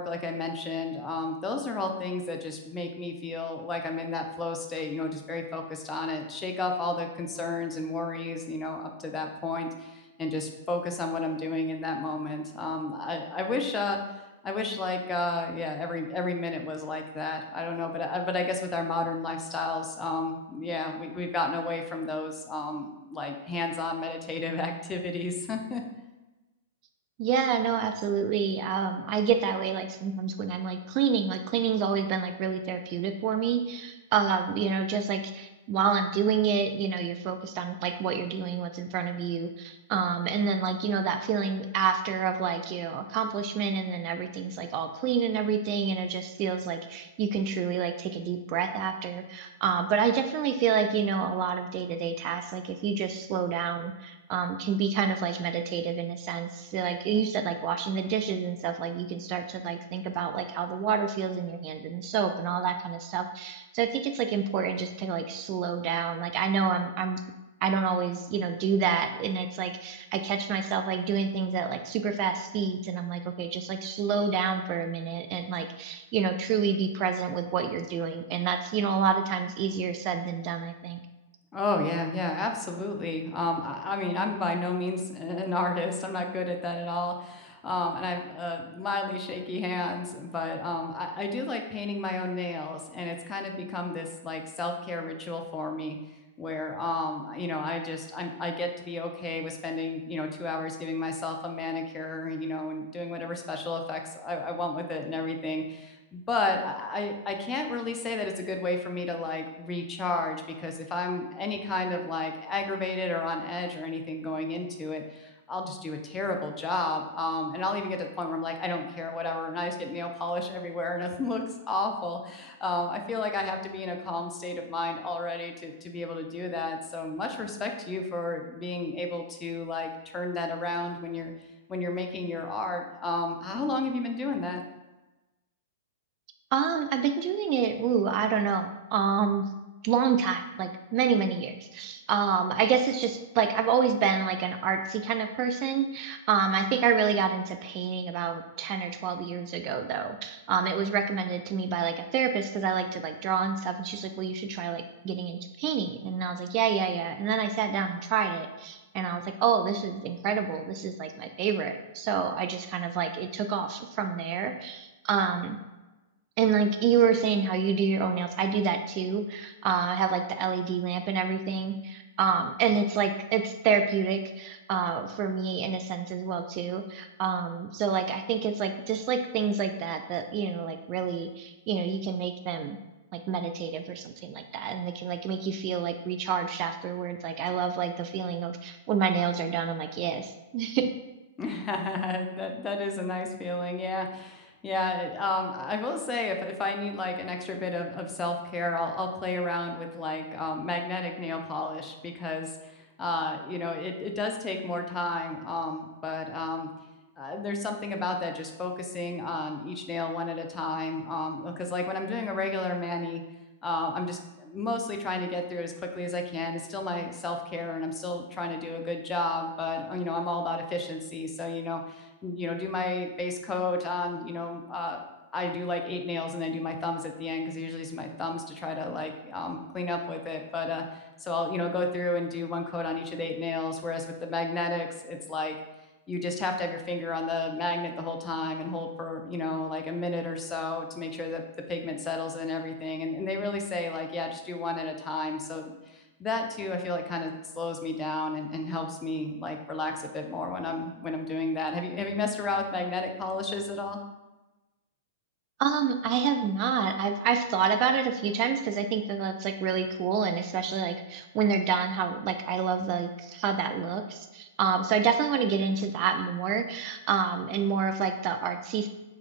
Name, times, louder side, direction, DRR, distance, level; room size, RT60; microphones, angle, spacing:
voice 1, 0.0-14.0 14.4-25.8 81.5-96.0 96.4-131.3 131.7-134.6 191.4-206.7 207.2-213.2 213.6-225.0 225.3-235.6 236.1-241.4 241.7-254.0, left 2 dB, 20° left, 3 dB, 0.5 m, -32 dB
voice 2, 27.2-67.2 67.6-81.0 136.5-139.5 139.8-165.6 166.4-182.8 183.1-190.9 255.6-268.9, right 7 dB, 40° right, 8 dB, 0.3 m, -28 dB
3.2 x 3.0 x 3.7 m, 1.1 s
hypercardioid pair, 110°, 0 cm